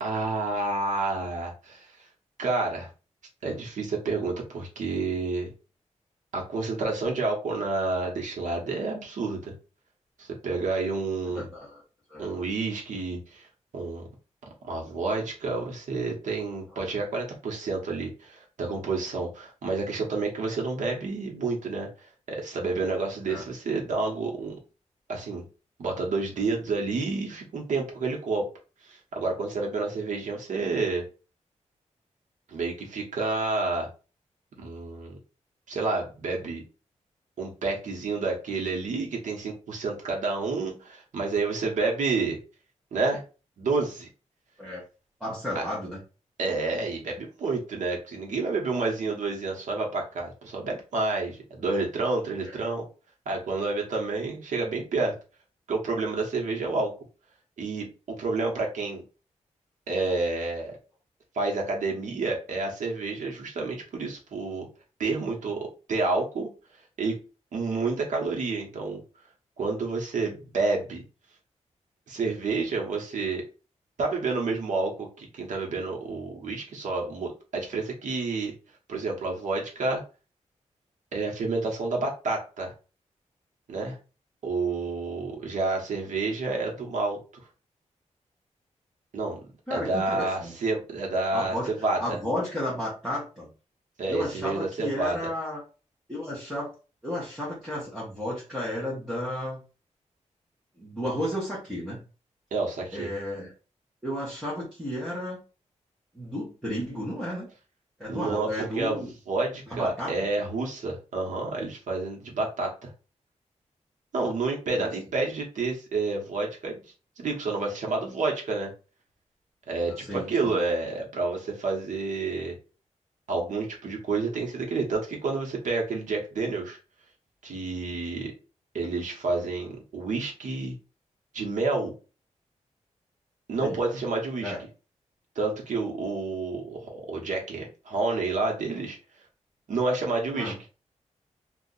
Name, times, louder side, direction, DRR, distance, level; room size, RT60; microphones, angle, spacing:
voice 1, 0.0-1.9 2.4-2.9 3.4-5.5 6.3-9.5 10.2-11.5 12.2-13.5 13.7-14.1 14.7-21.9 22.3-24.6 25.1-25.5 25.8-28.5 28.9-31.0 32.5-33.9 34.6-35.2 35.7-36.6 37.4-42.4 42.9-43.2 43.6-44.1 45.5-45.6 46.4-52.9 53.3-55.1 55.7-56.9 57.6-59.0 59.9-60.8 61.3-64.7 65.0-66.5 67.0-67.2 67.5-69.0 69.6-71.0 72.1-73.5 74.0-78.5 78.9-80.0 81.1-82.7 83.7-84.0 84.4-87.2 89.1-89.4 89.7-92.2 94.0-95.3 102.5-103.1 108.1-112.9 114.1-116.8 117.2-118.7 119.7-122.6 123.3-126.8 127.4-128.3 128.7-130.7 131.3-131.9 133.5-134.5 135.3-139.0 139.7-140.5, right 3 dB, 90° right, 0 dB, 1.0 m, -29 dB
voice 2, 11.3-11.8 12.1-12.3 23.3-23.4 44.6-44.8 45.2-46.0 52.4-52.6 89.7-90.5 91.3-91.7 92.0-93.5 94.1-95.6 96.1-96.7 97.0-99.6 100.8-102.0 102.9-103.5 104.0-105.4 106.1-107.5 108.0-109.1 109.7-110.1 114.7-114.9 120.0-120.6 133.6-133.8 134.4-134.6 140.3-140.6, left 1 dB, 5° right, -7 dB, 1.0 m, -33 dB
2.7 x 2.4 x 3.9 m, 0.34 s
wide cardioid pair, 170°, 12 cm